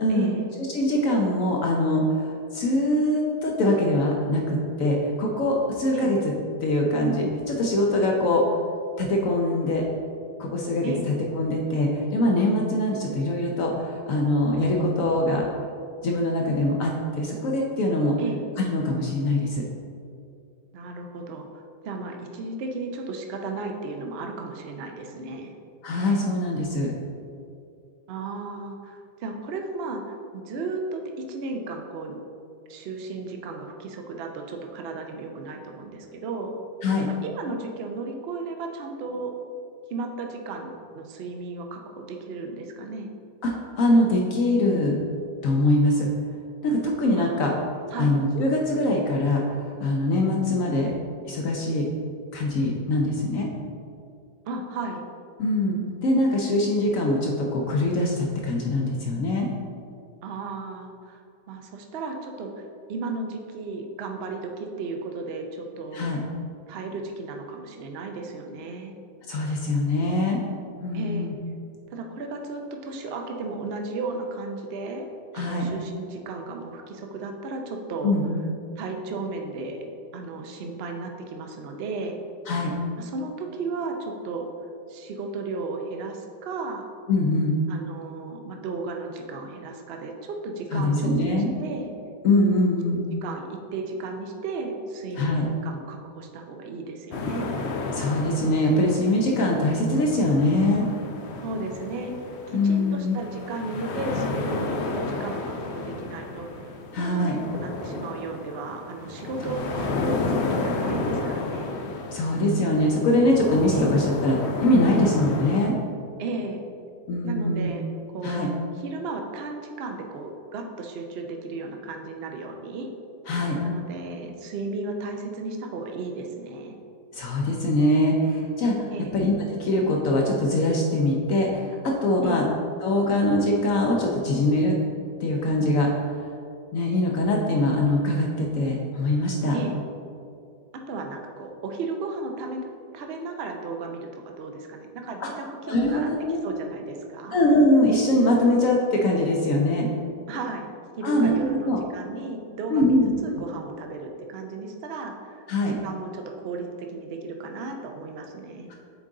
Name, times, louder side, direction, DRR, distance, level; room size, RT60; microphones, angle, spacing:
voice 1, 0.1-0.5 5.9-6.1 10.8-11.1 18.2-18.4 20.7-25.5 28.1-32.2 32.7-36.5 37.1-39.3 39.9-43.1 47.2-47.3 47.9-48.2 54.5-55.0 60.2-61.2 61.5-66.1 66.7-68.9 70.9-71.3 71.9-75.1 75.3-78.1 78.8-82.2 83.0-84.5 84.9-86.9 87.7-91.9 92.9-97.5 101.4-102.2 102.5-111.7 113.7-114.0 116.2-116.6 117.2-117.8 118.1-118.4 118.8-122.9 123.6-126.8 128.9-129.2 132.2-132.4 139.5-139.8 140.9-142.7 142.9-146.2 146.4-147.4 150.3-150.7 151.0-158.7, right 3 dB, 85° right, 3 dB, 0.5 m, -34 dB
voice 2, 0.7-6.2 6.6-8.6 9.0-9.8 10.4-10.9 11.4-15.4 16.0-18.1 18.6-19.6 25.8-26.9 36.8-37.1 43.4-43.5 43.8-45.0 45.4-46.1 46.6-47.5 48.0-50.9 51.2-51.9 52.3-53.5 55.4-59.5 65.9-66.2 69.3-70.4 70.8-71.3 75.3-75.7 78.0-78.4 82.5-82.7 87.1-87.6 90.7-91.5 92.2-93.0 95.2-95.4 97.9-100.9 102.5-103.2 106.9-107.4 112.1-115.8 117.1-117.8 118.2-118.5 123.3-123.6 127.1-128.7 129.1-132.5 132.8-134.7 135.2-136.1 136.7-139.6 145.2-145.3 145.7-146.4 147.3-149.9 151.0-151.8 152.7-153.4 155.5-155.7, left 1 dB, 65° left, 0 dB, 0.9 m, -23 dB
sound 1, 97.1-115.7, left 3 dB, 85° left, 0.5 m, -32 dB
8.4 x 3.8 x 3.7 m, 2.5 s
omnidirectional pair, 1.8 m